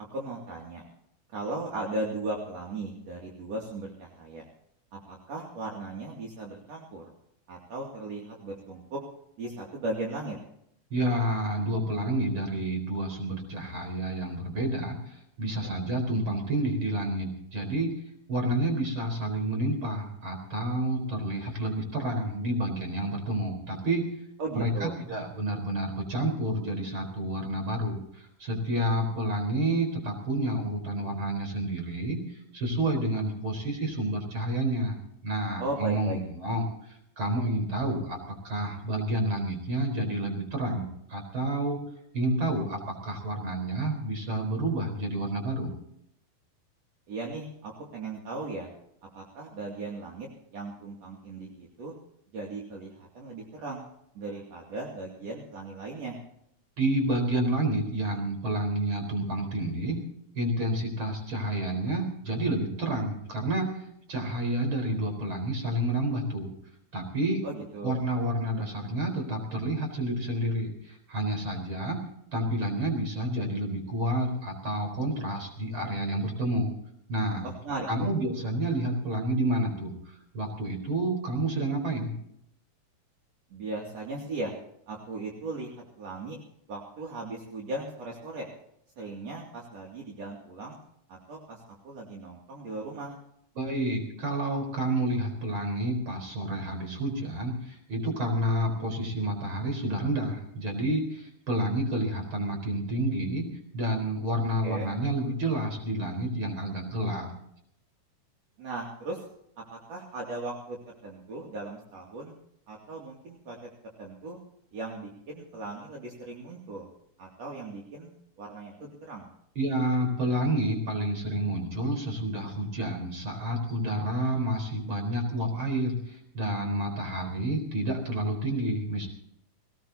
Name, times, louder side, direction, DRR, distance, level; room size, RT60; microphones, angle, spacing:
voice 1, 0.1-0.8 1.3-4.4 5.1-7.0 7.5-9.0 9.4-10.4 24.4-25.0 35.6-36.2 47.1-48.7 49.1-51.9 52.3-53.9 54.2-56.2 67.4-68.0 77.4-78.1 83.5-84.6 84.9-86.4 86.7-88.5 89.0-90.8 91.1-93.2 104.6-104.9 108.6-109.2 109.7-110.8 111.0-112.3 112.7-113.7 114.0-114.4 114.7-116.9 117.2-118.1 118.4-119.3, right 2 dB, 60° right, -2 dB, 3.6 m, -37 dB
voice 2, 10.9-18.0 18.3-24.1 24.5-35.0 35.2-41.8 42.1-45.7 56.8-60.0 60.3-66.5 66.9-67.4 67.8-72.0 72.3-76.7 77.1-77.5 77.9-82.1 93.5-103.5 103.7-107.3 119.6-129.1, right 1 dB, 40° right, 3 dB, 5.0 m, -29 dB
21.5 x 18.5 x 2.8 m, 0.72 s
omnidirectional pair, 3.4 m